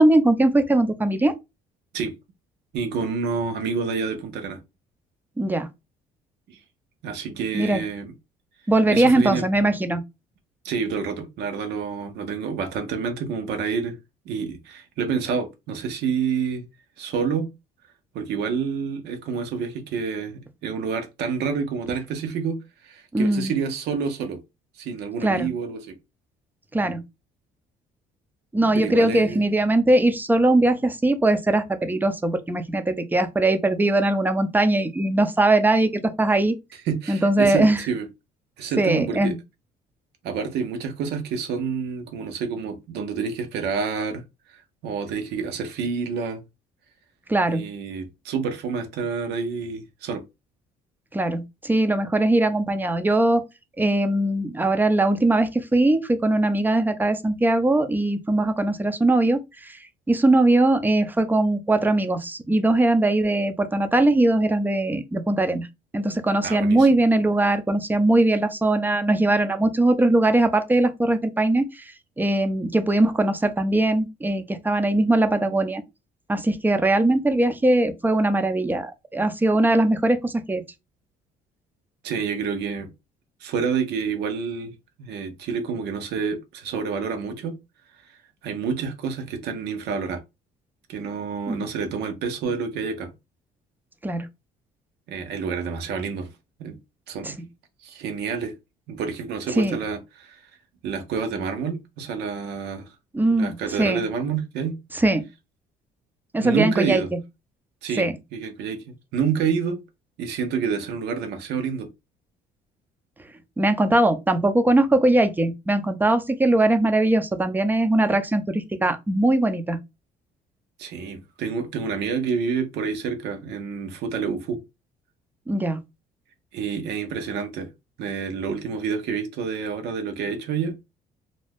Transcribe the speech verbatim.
También, ¿con quién fuiste? ¿Con tu familia? Sí, y con unos amigos de allá de Punta Cana. Ya. Así Mira, que eso volverías se entonces, viene, me imagino. sí, todo el rato. La verdad lo, lo tengo bastante en mente como para ir y lo he pensado. No sé si solo, porque igual es como esos viajes que es un lugar tan raro y como tan específico que no sé si Mm, iría solo solo, sin algún claro, amigo o algo así. claro. No, Pero yo igual creo que es, definitivamente ir solo a un viaje así puede ser hasta peligroso, porque imagínate, te quedas por ahí perdido en alguna montaña y, y no sabe nadie que tú estás ahí. es Entonces, el, sí, es el tema sí, es- porque aparte hay muchas cosas que son como, no sé, como donde tenéis que esperar o tenéis que hacer fila claro, y súper fome estar ahí solo. claro. Sí, lo mejor es ir acompañado. Yo, eh, ahora la última vez que fui, fui con una amiga desde acá de Santiago y fuimos a conocer a su novio. Y su novio eh, fue con cuatro amigos y dos eran de ahí de Puerto Natales y dos eran de, de Punta Arenas. Entonces Ah, conocían muy buenísimo. bien el lugar, conocían muy bien la zona, nos llevaron a muchos otros lugares aparte de las Torres del Paine eh, que pudimos conocer también, eh, que estaban ahí mismo en la Patagonia. Así es que realmente el viaje fue una maravilla. Ha sido una de las mejores cosas que he hecho. Sí, yo creo que fuera de que igual eh, Chile como que no se, se sobrevalora mucho, hay muchas cosas que están infravaloradas, que no, no Mm, se le toma el peso de lo que hay acá. claro, Eh, hay lugares demasiado lindos, eh, son sí, geniales. Por ejemplo, no sé, pues está sí, la, las cuevas de mármol, o sea, la- las mm, catedrales de sí, mármol que hay. sí. Eso queda en Nunca he ido. Coyhaique. Sí, Sí. y que en Coyhaique. Nunca he ido y siento que debe ser un lugar demasiado lindo. Me han contado, tampoco conozco Coyhaique, me han contado sí que el lugar es maravilloso, también es una atracción turística muy bonita. Sí, tengo, tengo una amiga que vive por ahí cerca, en Futaleufú, Ya, y es impresionante. Eh, los últimos videos que he visto de ahora de lo que ha hecho ella,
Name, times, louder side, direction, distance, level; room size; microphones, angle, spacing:
voice 1, 0.0-1.3 5.4-5.7 7.5-7.8 8.7-10.0 23.1-23.5 25.2-25.5 26.7-27.0 28.5-36.5 37.1-37.8 38.8-39.4 47.3-47.6 51.1-53.4 53.8-59.8 60.1-65.7 65.9-71.8 72.2-75.8 76.3-80.6 91.5-91.6 94.0-94.3 97.2-97.3 99.6-99.8 103.1-104.0 105.0-105.2 106.3-107.2 108.0-108.1 113.6-119.8 125.5-125.8, right 2 dB, 10° right, 0.4 m, -20 dB
voice 2, 2.7-4.6 6.5-6.6 7.0-8.1 8.8-9.4 10.6-13.9 14.2-16.6 17.0-17.5 18.1-24.4 24.8-26.0 28.7-29.4 36.9-38.1 38.6-39.3 40.2-44.2 44.5-46.4 47.5-50.2 66.4-66.9 82.0-82.9 83.4-84.7 85.0-87.5 88.4-90.2 90.9-93.1 95.1-96.3 96.6-96.8 97.1-97.3 97.8-98.5 98.9-100.4 100.8-102.9 103.3-104.7 106.4-107.1 107.8-109.8 110.2-111.9 120.8-124.6 126.5-127.7 128.0-130.8, right 6 dB, 80° right, 0.8 m, -28 dB
2.5 x 2.2 x 3.4 m
cardioid pair, 110°, 17 cm